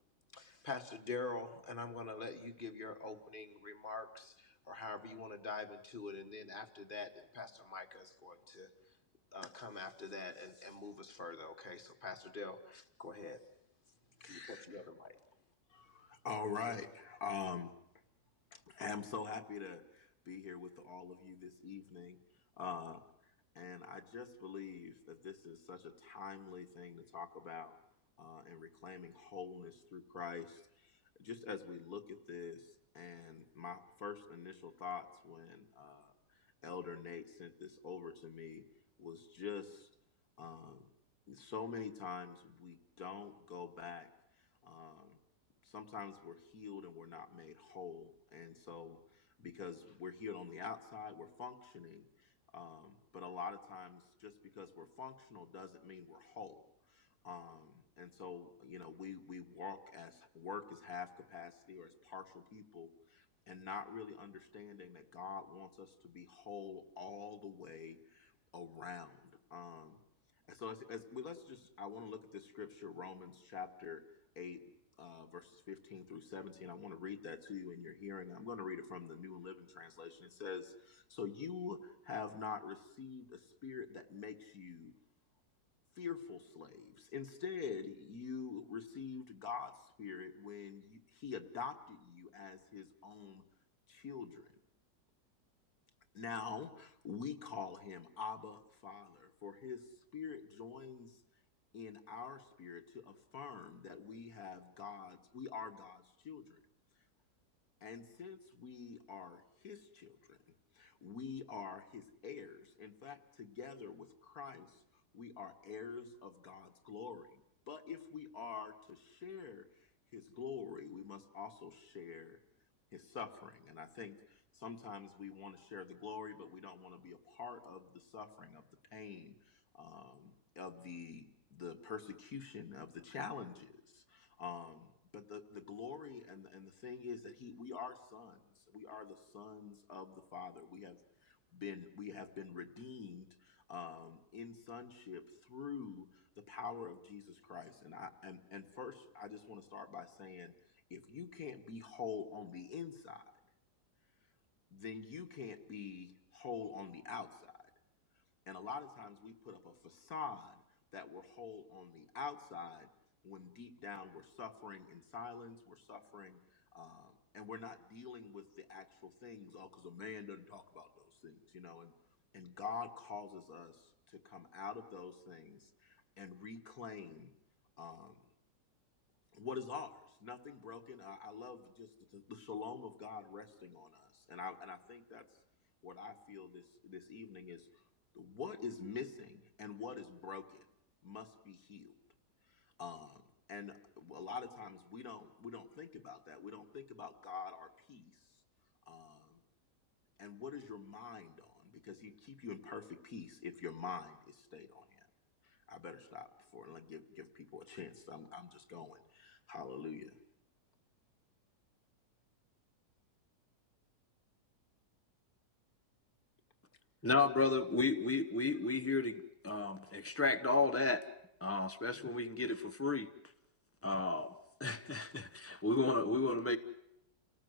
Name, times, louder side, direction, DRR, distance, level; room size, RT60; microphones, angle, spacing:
voice 1, 0.3-8.7 9.3-13.4 14.2-15.2, left 4 dB, 30° left, 8 dB, 1.6 m, -46 dB
voice 2, 14.2-14.8 15.7-17.7 18.5-22.2 22.6-23.0 23.6-27.8 28.2-36.1 36.6-38.6 39.0-39.9 40.4-40.9 41.3-44.1 44.6-45.2 45.6-56.6 56.9-70.0 70.5-74.0 74.4-74.6 75.0-84.9 86.0-93.4 93.9-94.5 96.1-101.2 101.7-106.6 107.8-110.4 110.8-114.8 115.1-119.6 120.1-122.4 122.9-150.5 150.9-153.2 154.7-157.5 158.5-160.6 160.9-162.9 163.2-166.4 166.7-171.9 172.3-177.3 177.8-178.2 179.3-185.3 185.8-187.8 188.1-190.6 191.0-191.9 192.8-193.2 193.5-198.3 198.9-199.4 200.2-205.1 205.4-210.2, left 6 dB, 60° left, 8 dB, 1.9 m, -47 dB
voice 3, 217.0-221.0 221.4-223.1 223.8-224.3 224.6-226.6, left 3 dB, 10° left, 11 dB, 0.7 m, -33 dB
29.5 x 18.5 x 7.8 m, 0.81 s
omnidirectional pair, 1.8 m